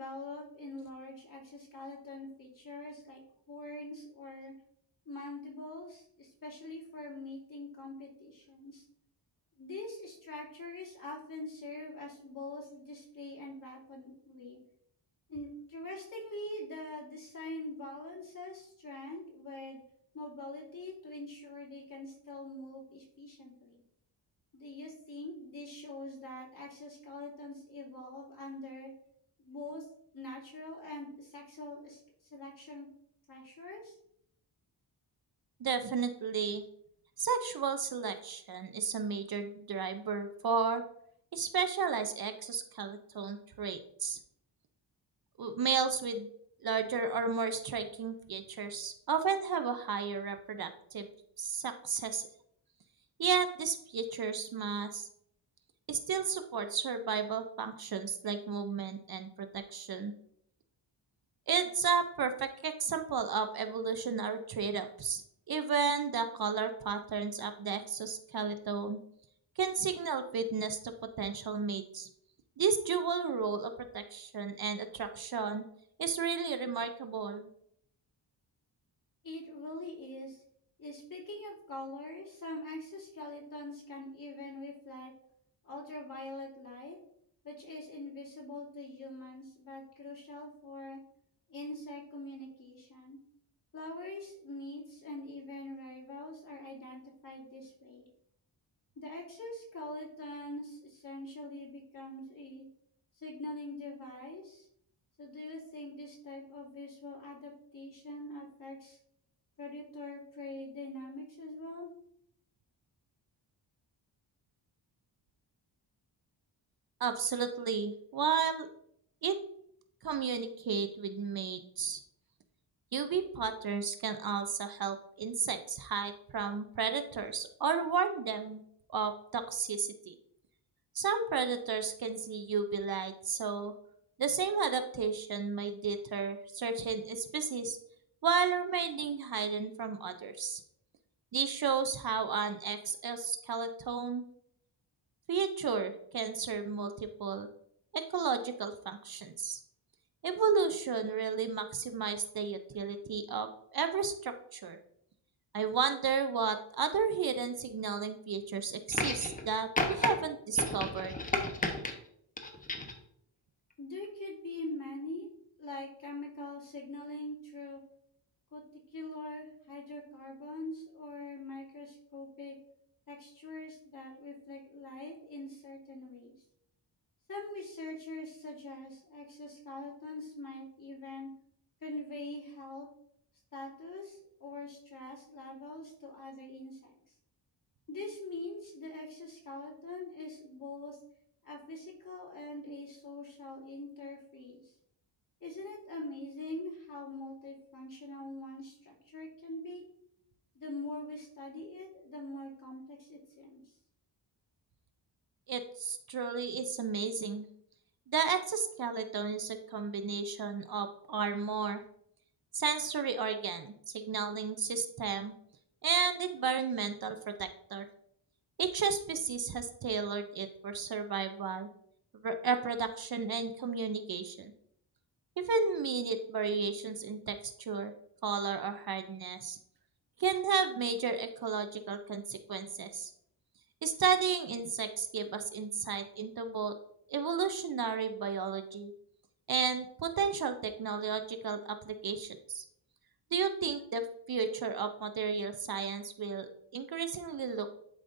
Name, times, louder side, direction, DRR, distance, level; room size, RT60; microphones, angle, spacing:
voice 1, 0.0-3.2 3.5-4.5 5.0-8.8 9.6-14.6 15.3-19.8 20.1-23.8 24.5-28.9 29.4-29.9 30.1-32.9 33.3-33.9 79.2-80.4 80.8-85.1 85.6-87.0 87.4-91.0 91.5-93.2 93.7-98.1 99.0-102.6 103.1-104.7 105.2-109.0 109.6-111.9 163.8-165.3 165.6-167.8 168.5-172.6 173.1-176.3 177.3-181.3 181.8-182.9 183.5-186.9 187.9-191.0 191.4-194.7 195.4-199.9 200.5-203.8, left 2 dB, 45° left, -4 dB, 2.8 m, -44 dB
voice 2, 35.6-36.6 37.2-40.8 41.3-44.2 45.4-46.3 46.6-51.1 51.4-52.3 53.2-55.1 55.9-60.1 61.5-65.2 65.5-69.0 69.6-72.1 72.6-75.6 76.0-77.5 117.0-118.7 119.2-119.4 120.0-122.0 122.9-128.6 128.9-130.2 130.9-133.7 134.2-137.8 138.2-140.6 141.3-144.2 145.3-147.5 147.9-149.6 150.2-154.8 155.5-161.1 205.5-207.5 208.1-211.8 212.5-215.3 215.8-217.9 218.6-221.7 222.2-224.5 225.4-227.9 228.2-229.6 230.2-233.1 233.8-236.7 237.1-238.9 239.5-242.6 243.3-247.7, right 6 dB, 50° right, 9 dB, 0.6 m, -33 dB
sound 1, 158.9-159.5 159.8-160.1 160.6-161.9 162.4-163.0 164.0-164.1, left 2 dB, 15° left, 1.0 m, -32 dB
11.5 x 5.0 x 2.6 m, 0.69 s
wide cardioid pair, 100°, 46 cm